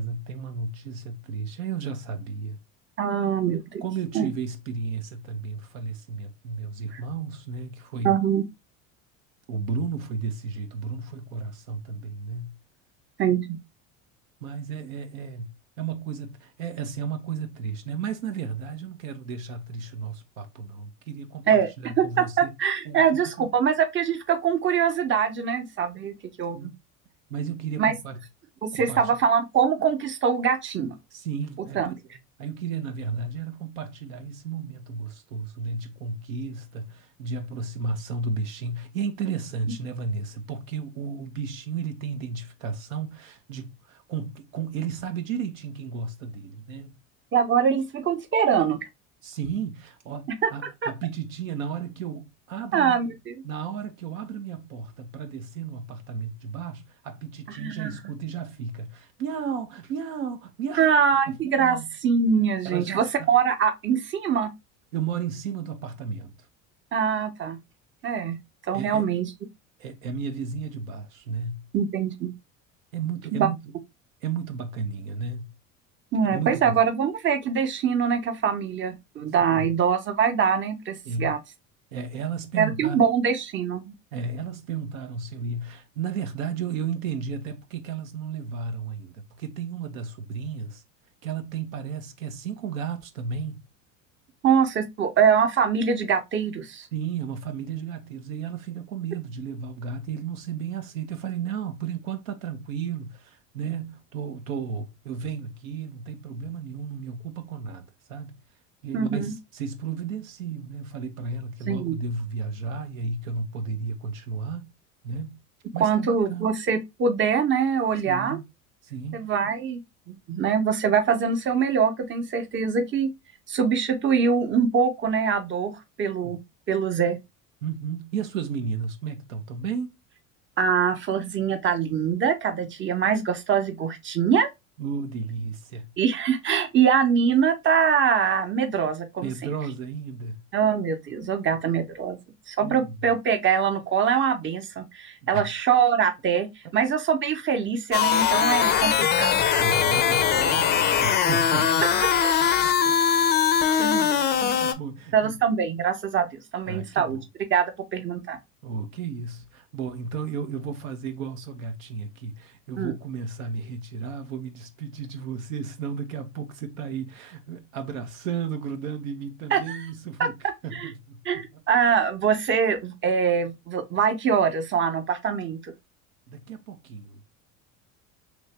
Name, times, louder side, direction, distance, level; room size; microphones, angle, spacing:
voice 1, 0.0-2.6 3.8-8.2 9.5-12.6 14.4-22.5 22.8-23.5 26.0-26.1 26.5-26.8 27.3-28.2 28.7-29.1 31.1-31.9 32.4-46.9 49.2-53.1 53.4-60.9 61.4-61.9 62.6-63.3 64.9-66.5 68.7-69.1 69.8-71.7 72.9-73.7 74.2-75.5 76.3-76.8 79.5-79.7 81.0-81.3 81.9-83.0 84.1-90.8 91.2-93.6 96.9-108.4 108.8-114.7 115.0-115.4 115.7-116.6 118.1-118.5 118.8-119.5 126.2-126.4 127.6-129.9 134.8-135.9 139.2-140.4 142.6-143.1 145.2-145.5 146.6-146.8 149.5-151.9 152.4-153.0 154.4-155.3 156.7-157.2 158.6-171.2 171.5-171.6 176.3-177.4, right 5 dB, 85° right, 0.7 m, -33 dB
voice 2, 3.0-3.8 4.1-4.3 6.9-7.0 8.0-8.4 13.2-13.6 21.5-21.7 22.0-26.6 27.8-27.9 28.6-30.9 31.7-31.9 47.3-48.8 50.4-50.5 50.8-50.9 52.7-53.3 57.6-57.9 60.8-64.5 66.9-67.6 68.0-68.4 68.7-69.3 71.7-72.3 73.3-73.5 76.1-81.4 82.6-83.9 94.4-96.9 108.9-109.3 111.7-112.0 115.8-118.4 119.1-119.8 120.1-123.1 123.5-126.4 126.7-127.2 130.6-134.5 136.0-139.3 140.5-142.2 142.5-149.3 153.8-154.1 154.4-154.5 155.1-157.2 157.5-158.4 162.8-162.9 169.5-169.8 170.2-170.9 171.3-175.7, right 7 dB, 30° right, 0.7 m, -23 dB
sound 1, 147.9-154.7, left 8 dB, 25° left, 0.4 m, -21 dB
2.9 x 2.6 x 3.2 m
hypercardioid pair, 80°, 39 cm